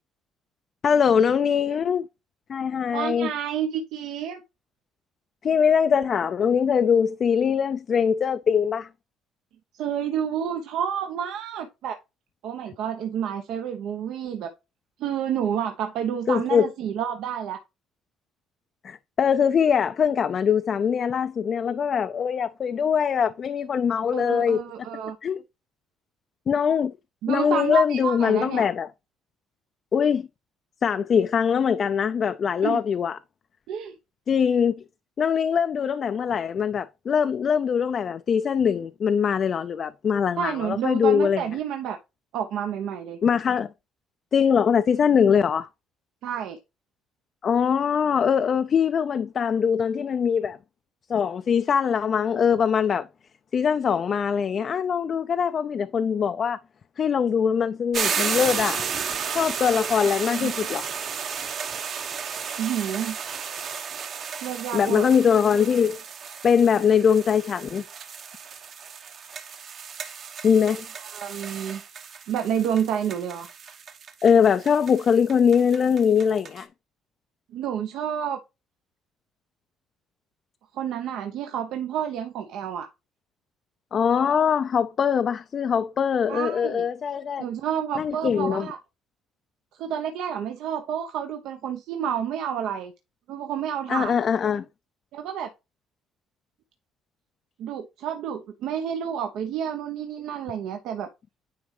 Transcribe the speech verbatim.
ฮัลโหลน้องนิ้งไฮไฮว่าไงพี่กิฟต์พี่ไม่ต้องจะถามน้องนิ้งเคยดูซีรีส์เรื่อง Stranger Things ป่ะเคยดูชอบมากแบบ Oh my God it's my favorite movie แบบคือหนูอ่ะกลับไปดูซ้ำน่าจะสี่รอบได้แล้วเออคือพี่อ่ะเพิ่งกลับมาดูซ้ำเนี่ยล่าสุดเนี่ยแล้วก็แบบเอออยากคุยด้วยแบบไม่มีคนเมาส์เลยเออน้องน้องนิ้งเริ่มดูมันตั้งแต่แบบอุ้ยสามสี่ครั้งแล้วเหมือนกันนะแบบหลายรอบอยู่อ่ะ จริงน้องนิ้งเริ่มดูตั้งแต่เมื่อไหร่มันแบบเริ่มเริ่มดูตั้งแต่แบบซีซั่นหนึ่งมันมาเลยเหรอหรือแบบมาหลังๆแล้วค่อยดูเลยตั้งแต่ที่มันแบบออกมาใหม่ๆเลยมาครั้งจริงเหรอตั้งแต่ซีซั่นหนึ่งเลยเหรอใช่อ๋อเออเออพี่เพิ่งมาตามดูตอนที่มันมีแบบสองซีซั่นแล้วมั้งเออประมาณแบบซีซั่นสองมาอะไรอย่างเงี้ยอ่ะลองดูก็ได้เพราะมีแต่คนบอกว่าให้ลองดูมันสนุกมันเลิศอ่ะชอบตัวละครอะไรมากที่สุดหรอแบบมันต้องมีตัวละครที่เป็นแบบในดวงใจฉันมีไหมแบบในดวงใจหนูเลยเหรอเออแบบชอบบุคลิกคนนี้ในเรื่องนี้อะไรอย่างเงี้ยหนูชอบ คนนั้นน่ะที่เขาเป็นพ่อเลี้ยงของแอลอ่ะอ๋อฮอปเปอร์ป่ะชื่อฮอปเปอร์เออเออเออใช่ใช่หนูชอบฮอปเปอร์เพราะว่าคือตอนแรกๆอ่ะไม่ชอบเพราะว่าเขาดูเป็นคนขี้เมาไม่เอาอะไรดูเป็นคนไม่เอาทางแล้วก็แบบดุชอบดุไม่ให้ลูกออกไปเที่ยวนู่นนี่นี่นั่นอะไรเงี้ยแต่แบบ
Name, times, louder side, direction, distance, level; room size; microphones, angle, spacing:
voice 1, 0.8-2.1 2.5-3.3 5.4-8.9 16.3-16.7 18.8-24.6 25.2-25.4 26.5-26.9 27.3-28.9 29.9-30.3 30.8-33.2 34.3-34.7 35.2-41.4 43.2-43.7 44.3-45.7 47.4-50.6 51.1-53.1 53.5-56.6 57.0-58.8 59.3-60.9 64.7-66.0 66.4-67.8 70.4-70.9 74.2-76.7 83.9-87.4 88.0-88.7 93.9-94.7, left 7 dB, 45° left, 0.3 m, -22 dB
voice 2, 2.9-4.4 9.7-12.0 12.4-14.5 15.0-17.6 24.1-25.2 27.2-28.7 32.6-32.8 33.7-33.9 40.4-42.0 42.3-43.2 46.2-46.6 60.3-60.5 62.6-63.2 64.4-65.1 71.0-71.8 72.3-73.5 77.5-78.4 80.7-82.9 86.3-86.8 87.4-88.8 89.8-92.9 93.3-94.2 95.1-95.5 97.6-101.1, right 9 dB, 75° right, 0.7 m, -29 dB
sound 1, 57.9-76.6, right 6 dB, 55° right, 1.0 m, -33 dB
9.5 x 3.7 x 3.2 m
cardioid pair, 100°, 0 cm